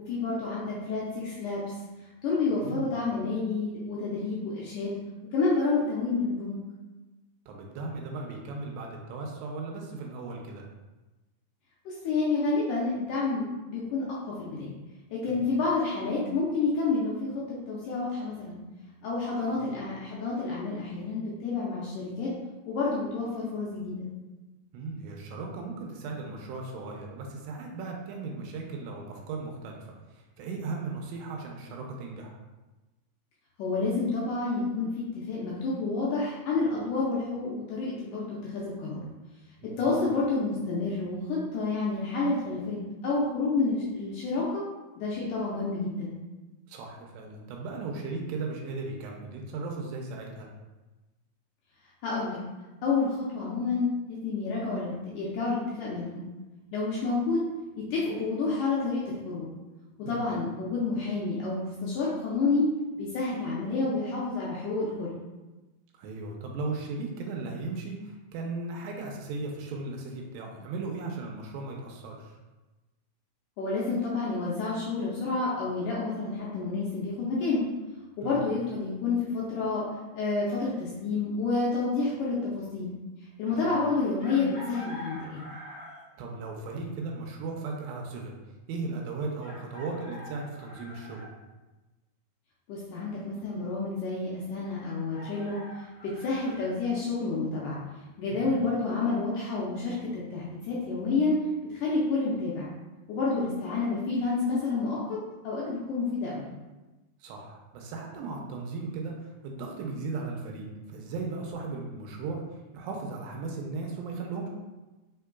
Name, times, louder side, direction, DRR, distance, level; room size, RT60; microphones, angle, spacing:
voice 1, 0.1-1.6 2.2-5.0 5.3-6.6 11.9-14.8 15.1-18.6 19.0-22.3 22.7-24.1 33.6-39.0 39.8-44.6 45.0-46.1 52.0-52.4 52.8-56.2 56.7-57.4 57.8-59.5 60.0-62.7 63.0-65.2 73.6-77.6 78.2-79.9 80.1-82.9 83.4-85.5 92.7-95.6 96.0-97.8 98.2-101.4 101.7-102.7 103.1-105.2 105.4-106.5, left 3 dB, 75° left, -6 dB, 1.9 m, -29 dB
voice 2, 2.5-2.9 7.5-10.6 15.3-15.4 19.5-19.7 24.7-32.4 39.6-40.0 46.7-50.5 60.1-60.2 66.0-72.4 78.2-78.4 83.5-83.7 86.2-88.3 88.7-91.3 98.3-98.5 107.2-114.5, right 3 dB, 85° right, 1 dB, 2.3 m, -37 dB
Chicken rooster, 84.2-86.1 87.8-87.9 89.4-91.3 94.8-96.7, equal, 55° left, 1.7 m, -45 dB
5.1 x 3.7 x 2.3 m, 1.1 s
omnidirectional pair, 4.2 m